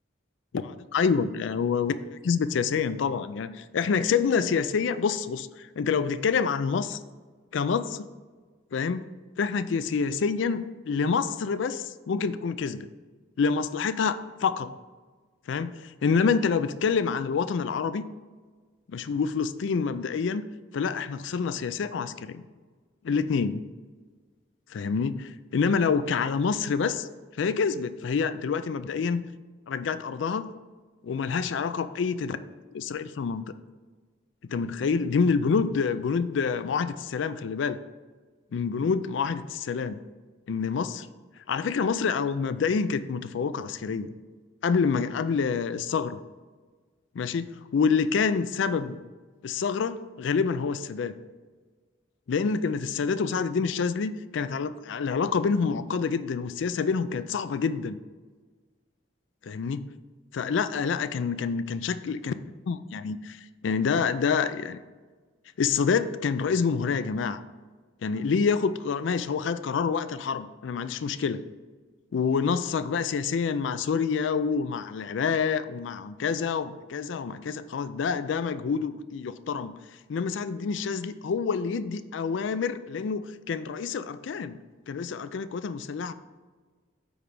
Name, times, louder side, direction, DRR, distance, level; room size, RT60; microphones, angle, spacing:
voice 1, 0.5-7.0 7.5-8.1 8.7-9.1 9.4-12.9 13.4-14.7 15.5-18.1 18.9-20.5 20.7-22.4 23.0-23.6 24.7-29.3 29.7-30.5 31.0-32.4 32.7-33.4 34.4-37.8 38.5-40.0 40.5-41.1 41.5-44.1 44.6-46.2 47.1-49.0 49.4-51.2 52.3-58.0 59.4-59.9 60.3-62.3 62.7-64.8 65.6-67.4 68.0-71.4 72.1-79.7 80.1-84.6 84.9-86.1, left 5 dB, 75° left, 13 dB, 0.4 m, -27 dB
8.7 x 3.4 x 5.3 m, 1.4 s
head